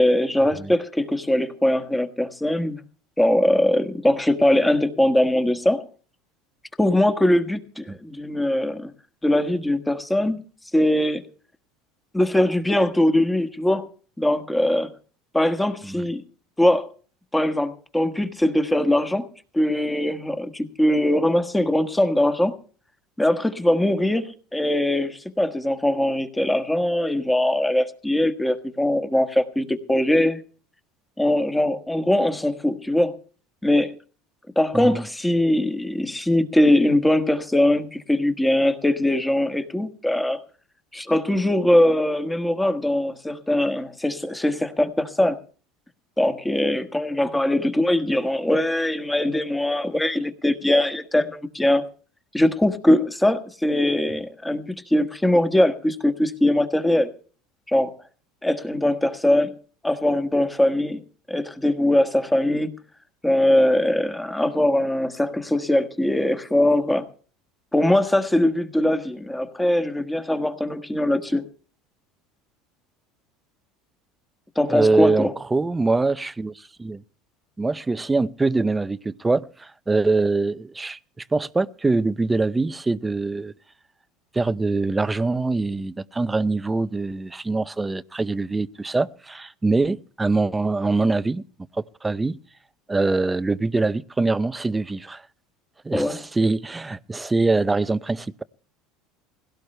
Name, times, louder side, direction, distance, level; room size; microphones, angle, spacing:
voice 1, 0.0-2.8 3.2-5.9 6.8-8.9 9.2-10.4 10.7-11.2 12.1-13.9 14.2-14.9 15.3-16.2 16.6-16.9 17.3-19.3 19.5-22.5 23.2-30.4 31.2-33.2 33.6-33.9 34.5-40.4 40.9-45.4 46.2-51.8 52.3-57.1 57.7-57.9 58.4-59.6 59.8-61.0 61.3-62.8 63.2-67.1 67.7-71.5 74.5-75.3 95.9-96.2, left 1 dB, 5° left, 1.4 m, -21 dB
voice 2, 74.7-77.0 77.6-83.5 84.3-91.4 91.7-92.4 92.9-95.2 95.8-98.4, right 3 dB, 15° right, 0.6 m, -23 dB
20.5 x 17.0 x 3.3 m
supercardioid pair, 115°, 0 cm